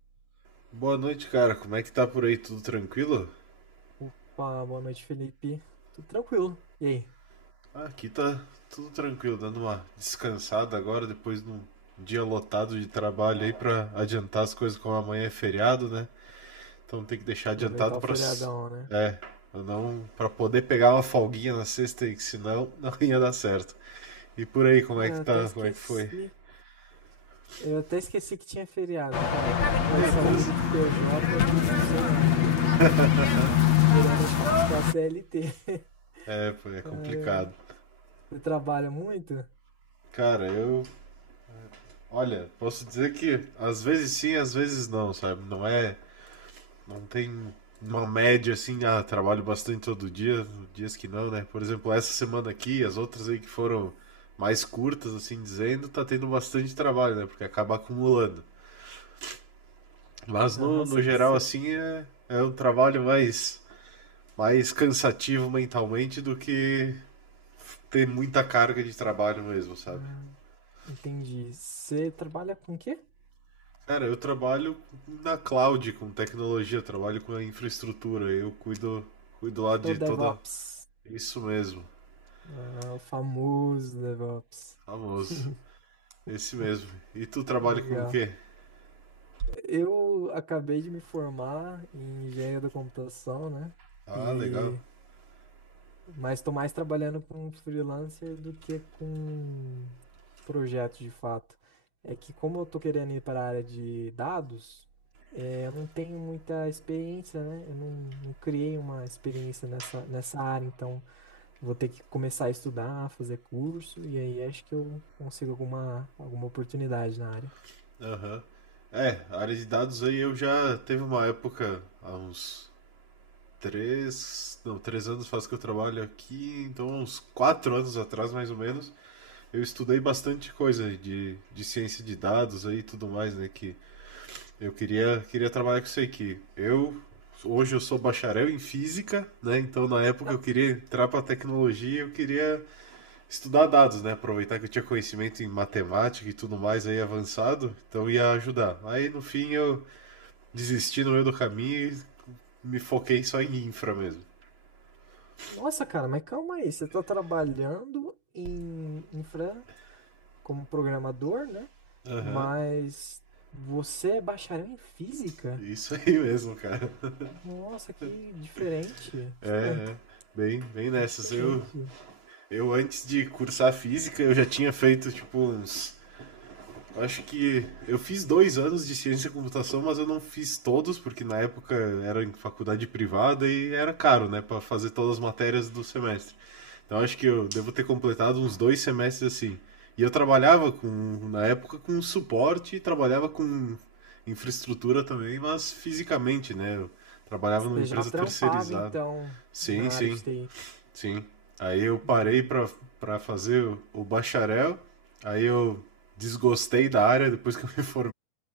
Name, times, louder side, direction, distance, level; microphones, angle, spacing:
voice 1, 0.7-3.3 7.7-8.4 8.8-11.6 12.1-16.1 16.9-18.4 18.9-23.7 24.4-26.1 27.5-27.6 29.9-30.4 32.8-33.6 36.3-37.5 40.2-40.9 42.1-46.0 46.9-47.5 47.8-53.9 54.4-58.4 58.9-59.4 60.3-62.0 62.3-63.6 64.4-67.0 67.9-70.0 73.9-74.8 75.1-79.1 79.4-80.3 81.1-81.8 84.9-85.4 86.3-86.9 87.1-88.3 94.1-94.7 109.8-109.9 118.0-118.4 118.9-122.6 123.6-128.9 129.5-133.7 134.1-137.0 137.4-142.7 143.3-149.8 150.5-152.0 152.6-154.2 155.4-155.5 162.1-162.5 165.6-167.3 168.0-168.1 168.6-168.7 169.4-170.0 170.4-171.7 172.5-175.9 176.9-186.2 186.9-189.6 190.0-193.8 194.3-196.9 197.3-198.9 199.5-200.2 200.5-200.7 201.0-201.3 201.6-202.7 203.0-204.8 205.2-205.8 206.2-208.1, right 5 dB, 55° right, 4.9 m, -27 dB
voice 2, 4.4-5.6 6.0-7.1 17.6-18.9 25.0-26.3 27.6-32.7 33.9-35.8 36.1-36.4 36.8-37.5 38.3-39.5 60.6-60.9 69.9-70.4 70.8-73.0 79.8-80.8 82.4-84.7 85.2-85.6 86.6-86.7 87.6-88.2 89.5-93.7 94.1-94.8 96.1-100.0 100.5-101.4 102.0-104.8 105.3-117.5 140.2-140.3 155.5-159.7 160.4-161.7 162.2-163.2 163.5-165.7 167.3-169.9 171.0-171.9 197.7-200.5 202.0-202.5, right 3 dB, 30° right, 6.6 m, -33 dB
sound 1, 29.1-34.9, left 8 dB, 50° left, 3.6 m, -23 dB
omnidirectional pair, 4.2 m